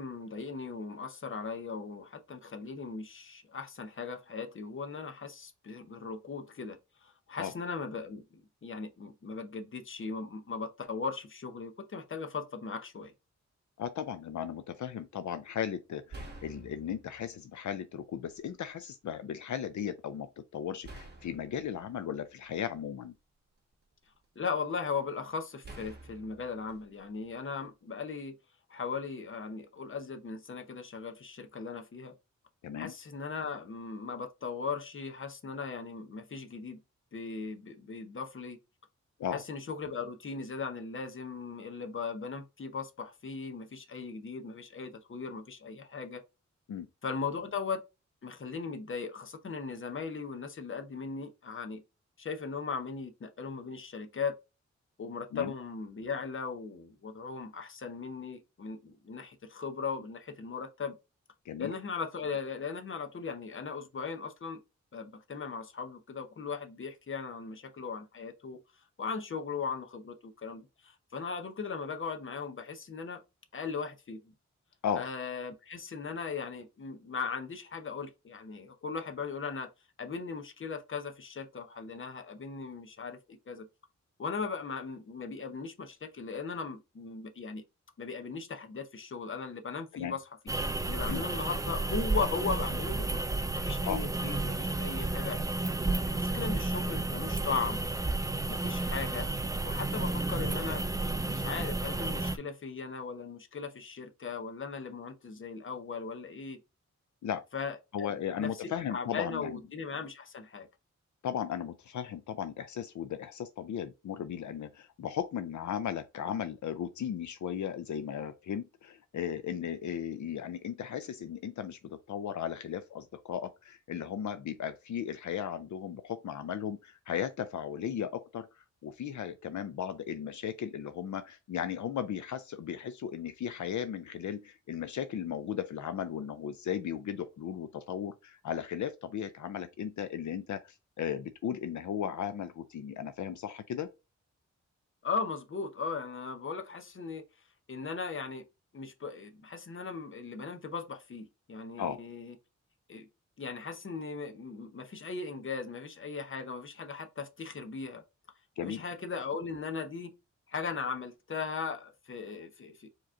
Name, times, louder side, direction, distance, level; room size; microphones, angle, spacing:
voice 1, 0.0-13.1 24.4-28.3 28.7-32.1 32.8-36.8 37.1-38.6 39.3-46.2 47.0-47.8 48.2-51.8 52.2-54.4 55.0-61.0 61.6-64.6 64.9-68.6 69.0-73.2 73.5-74.2 75.0-79.7 80.0-83.7 84.2-87.6 88.0-90.6 90.8-93.2 93.6-95.4 96.1-97.9 98.5-99.3 99.6-106.6 107.5-110.7 145.0-147.2 147.7-148.5 148.7-152.3 152.9-153.1 153.4-158.0 158.6-160.1 160.5-162.9, left 5 dB, 45° left, 0.8 m, -38 dB
voice 2, 13.8-23.1 32.6-32.9 39.2-39.4 46.7-46.9 55.3-55.5 61.5-61.7 74.8-75.1 89.9-90.2 91.1-91.2 93.8-94.0 107.2-107.4 107.9-109.6 111.2-143.9 151.8-152.0 158.6-158.8, left 9 dB, 75° left, 0.5 m, -36 dB
sound 1, 15.3-15.5 16.1-17.4 18.3-18.4 20.8-23.0 23.6-24.4 25.6-27.7, right 2 dB, 35° right, 1.6 m, -50 dB
sound 2, 90.5-102.4, right 2 dB, 10° right, 0.3 m, -32 dB
4.9 x 3.0 x 3.6 m
wide cardioid pair, 150°, 29 cm